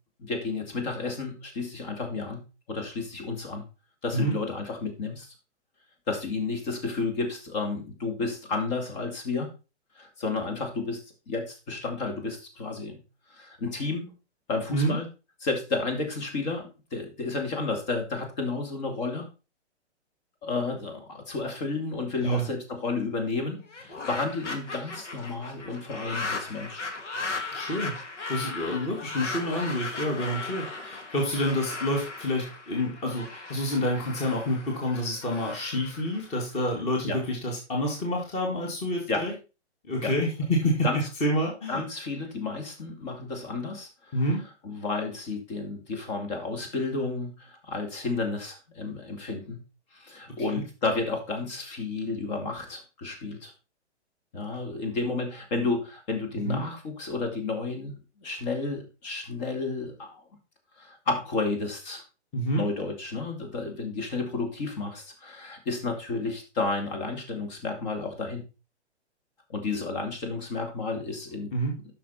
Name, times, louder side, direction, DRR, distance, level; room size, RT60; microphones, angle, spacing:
voice 1, 0.2-2.4 2.7-3.6 4.0-5.3 6.1-9.5 10.0-11.0 11.3-13.0 13.3-14.1 14.5-15.1 15.4-19.3 20.4-26.8 37.1-37.2 39.1-39.2 40.0-40.1 40.8-41.0 41.7-44.2 44.6-49.6 49.9-53.5 54.3-60.2 60.8-62.0 62.5-68.4 69.5-71.5, left 3 dB, 40° left, 4 dB, 2.7 m, -31 dB
sound 1, 23.6-36.8, left 3 dB, 85° left, 2.0 m, -37 dB
voice 2, 27.5-28.0 28.3-39.3 39.8-40.9 41.2-41.8 44.1-44.4 50.5-50.6 56.4-56.6 62.3-62.6 71.5-71.8, equal, 15° left, -1 dB, 2.1 m, -28 dB
9.1 x 6.1 x 4.3 m, 0.31 s
hypercardioid pair, 150°, 35 cm